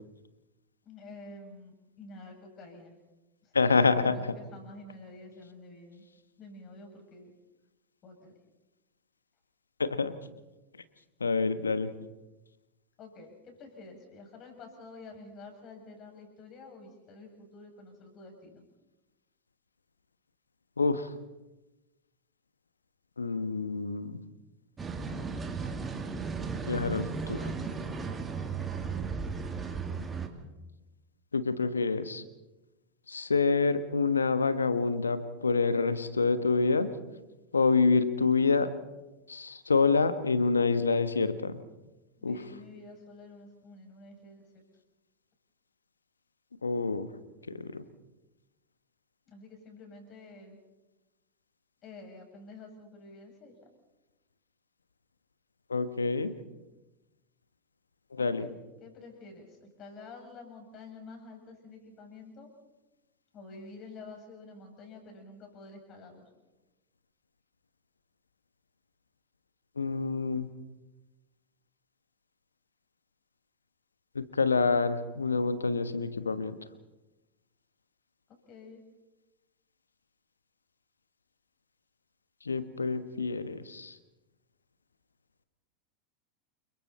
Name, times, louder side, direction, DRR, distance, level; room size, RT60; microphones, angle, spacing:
voice 1, 0.9-3.0 3.4-3.8 4.1-6.0 6.4-7.3 8.0-8.4 13.0-18.6 28.4-28.9 42.2-44.6 49.3-50.6 51.8-53.6 58.2-58.5 58.8-62.5 63.3-66.3 78.3-78.8, left 3 dB, 35° left, 2 dB, 7.1 m, -49 dB
voice 2, 3.5-4.1 9.8-10.1 11.2-11.9 20.8-21.1 23.2-24.2 26.7-27.5 31.3-32.2 33.1-36.9 37.5-38.7 39.3-41.6 42.2-42.4 46.6-47.1 47.5-47.9 55.7-56.3 58.1-58.5 69.8-70.5 74.1-76.6 82.4-84.0, left 4 dB, 80° left, 11 dB, 1.3 m, -27 dB
sound 1, 24.8-30.3, right 5 dB, 15° right, 2.4 m, -35 dB
29.5 x 23.5 x 4.3 m, 1.1 s
figure-of-eight pair, 90°, 0 cm